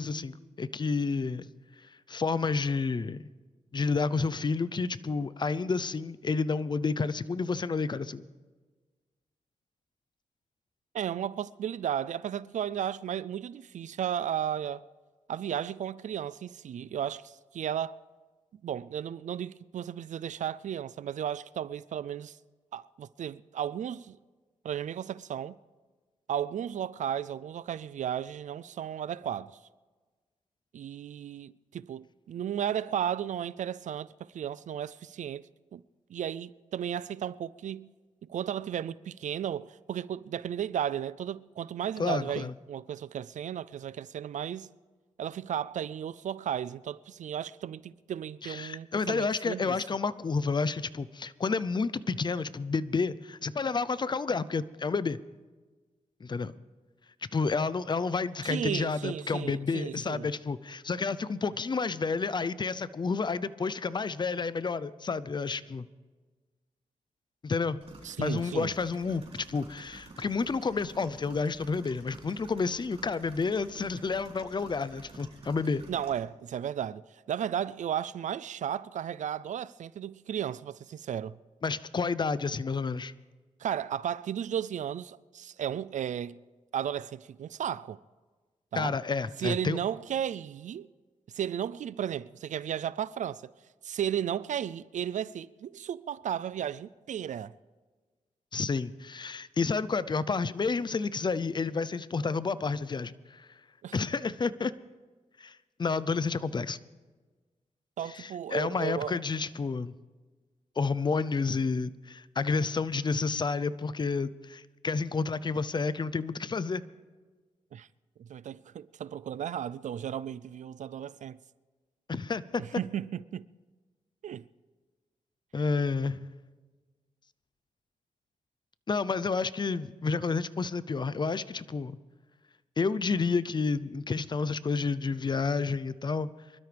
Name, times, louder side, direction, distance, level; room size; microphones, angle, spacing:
voice 1, 0.0-1.5 1.8-3.2 3.7-8.3 42.0-42.5 48.4-55.2 56.2-56.5 57.3-65.9 67.4-67.8 68.2-75.8 81.6-83.1 88.7-89.8 98.5-103.5 103.9-104.7 105.4-106.8 108.1-109.9 110.8-116.8 122.1-122.8 125.5-126.3 128.9-132.0 132.8-136.3, left 4 dB, 35° left, 0.6 m, -30 dB
voice 2, 10.9-14.8 15.3-18.0 18.6-22.4 22.7-24.2 24.6-25.6 26.3-29.6 30.7-35.5 35.7-35.8 36.1-37.9 38.2-44.7 45.2-49.8 58.4-60.3 68.0-68.7 75.9-77.0 77.3-81.4 83.6-86.4 86.7-88.0 88.7-88.9 89.4-90.9 91.3-93.5 93.8-97.5 103.8-103.9 108.0-109.2 117.7-117.9 118.2-121.4 122.6-123.4 124.2-124.4, right 9 dB, 80° right, 0.4 m, -34 dB
sound 1, 67.8-76.2, right 3 dB, 50° right, 3.9 m, -51 dB
25.0 x 12.5 x 3.4 m
cardioid pair, 75°, 13 cm